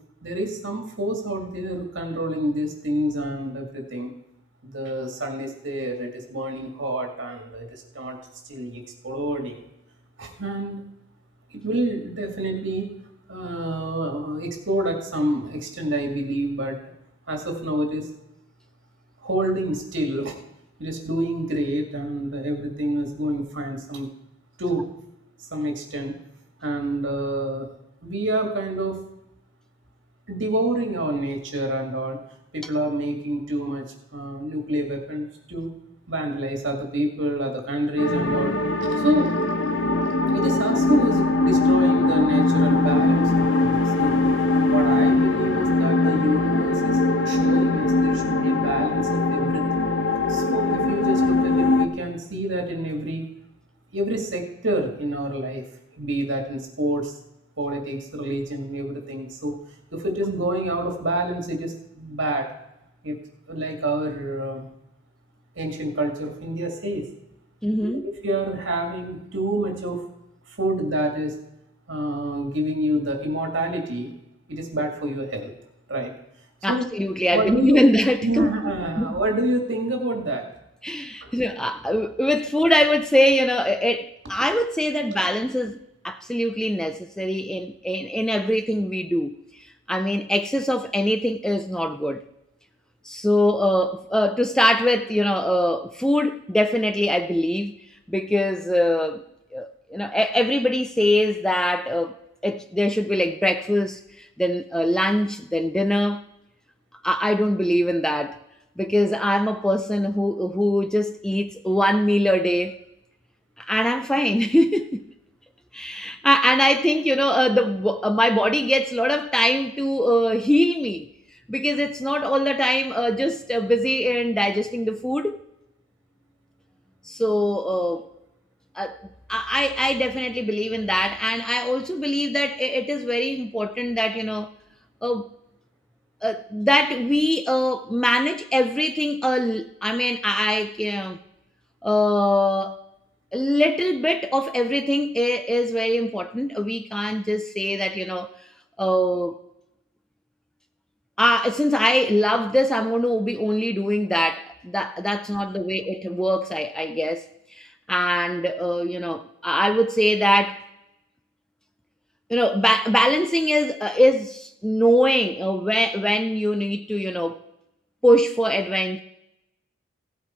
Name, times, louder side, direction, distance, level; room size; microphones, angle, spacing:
voice 1, 0.2-4.1 4.6-8.2 8.5-9.6 10.2-10.9 11.5-12.9 13.3-16.8 17.3-18.1 19.2-20.4 20.8-24.1 24.6-24.9 25.5-26.2 26.6-27.7 28.0-29.0 30.3-32.2 32.5-33.9 34.1-35.7 36.1-38.6 38.9-39.3 40.3-44.2 44.6-47.0 47.2-49.9 50.3-53.2 53.9-55.6 55.9-57.1 57.6-59.6 59.9-62.5 63.0-63.2 63.5-64.7 65.6-67.1 67.8-67.9 68.2-70.0 70.6-71.3 71.9-74.1 74.5-75.5 75.9-76.1 76.7-76.9 77.3-77.8 78.2-80.5 81.2-81.4 84.9-85.2, right 1 dB, 70° right, 2.1 m, -27 dB
sound 1, 38.0-51.9, left 2 dB, 70° left, 0.9 m, -21 dB
voice 2, 67.6-68.1 76.6-78.5 79.0-79.2 80.8-85.8 86.0-89.4 89.9-92.2 93.0-97.7 98.1-99.2 99.5-102.1 102.4-106.2 107.0-108.4 108.8-112.7 113.6-115.0 115.7-121.1 121.5-125.4 127.0-128.0 128.8-129.0 129.3-134.5 135.0-135.3 136.2-141.2 141.8-142.8 143.3-148.3 148.8-149.4 151.2-157.2 157.6-160.6 162.3-167.4 168.0-169.0, equal, 5° left, 0.3 m, -22 dB
16.0 x 8.2 x 4.4 m
head